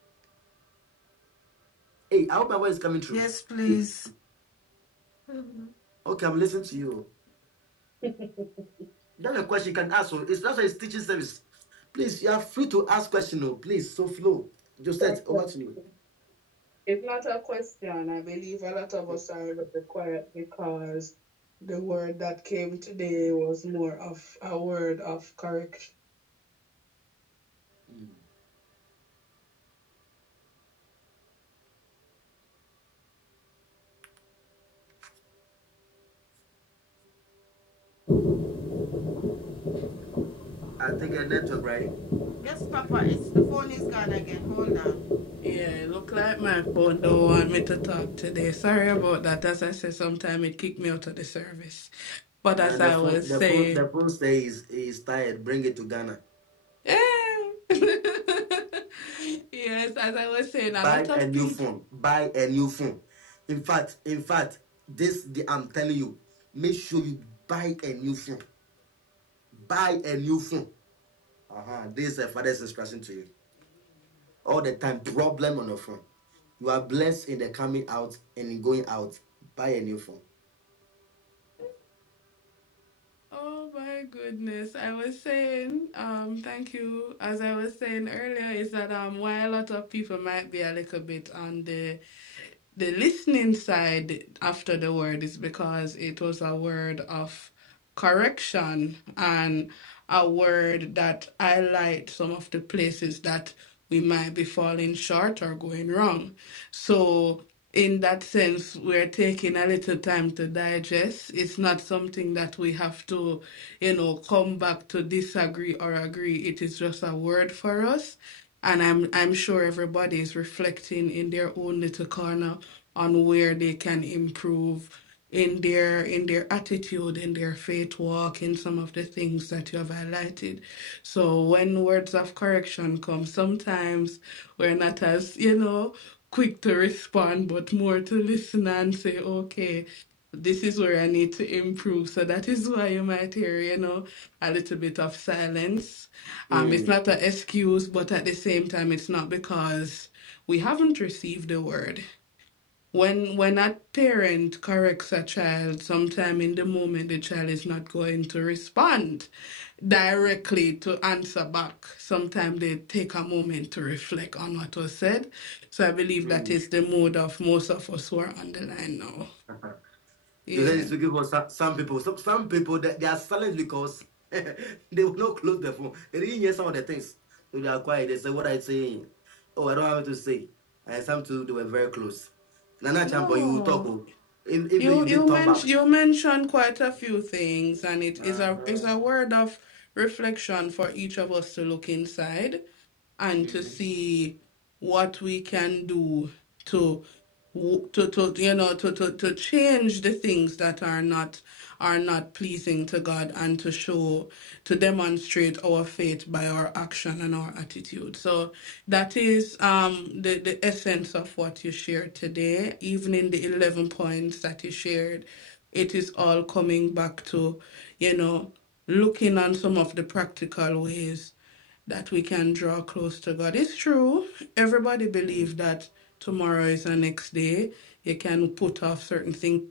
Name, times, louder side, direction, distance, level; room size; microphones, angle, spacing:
voice 1, 2.1-3.2 6.1-7.0 9.2-11.4 11.9-14.4 14.8-15.7 27.9-28.2 40.8-41.9 52.6-56.2 60.8-63.0 63.5-64.5 64.9-66.1 66.5-68.4 69.5-70.7 71.5-73.2 74.4-76.0 76.6-79.1 79.6-80.2 146.5-146.9 166.2-166.5 169.5-169.7 170.5-174.0 174.3-177.1 177.5-179.0 179.6-180.4 180.9-182.3 182.8-184.0 184.5-185.6 188.2-188.8 193.4-193.7 225.3-225.5, right 3 dB, 55° right, 0.5 m, -27 dB
voice 2, 3.1-3.9 5.3-5.7 42.4-45.0 45.4-53.9 56.8-61.5 81.6-81.7 83.3-92.5 92.8-97.5 98.0-103.4 103.9-107.4 107.7-125.0 125.3-140.0 140.3-152.1 152.9-169.3 170.5-170.9 183.1-183.9 184.8-189.6 190.0-192.6 193.2-194.3 194.8-196.3 196.7-197.0 197.5-218.5 218.9-221.3 221.9-225.8 226.2-227.7 228.0-229.6, left 6 dB, 85° left, 0.4 m, -26 dB
voice 3, 15.0-15.4 16.9-21.1 21.6-25.9, right 1 dB, 15° right, 0.7 m, -31 dB
sound 1, 38.1-49.4, left 2 dB, 25° left, 0.6 m, -30 dB
2.3 x 2.3 x 2.3 m
head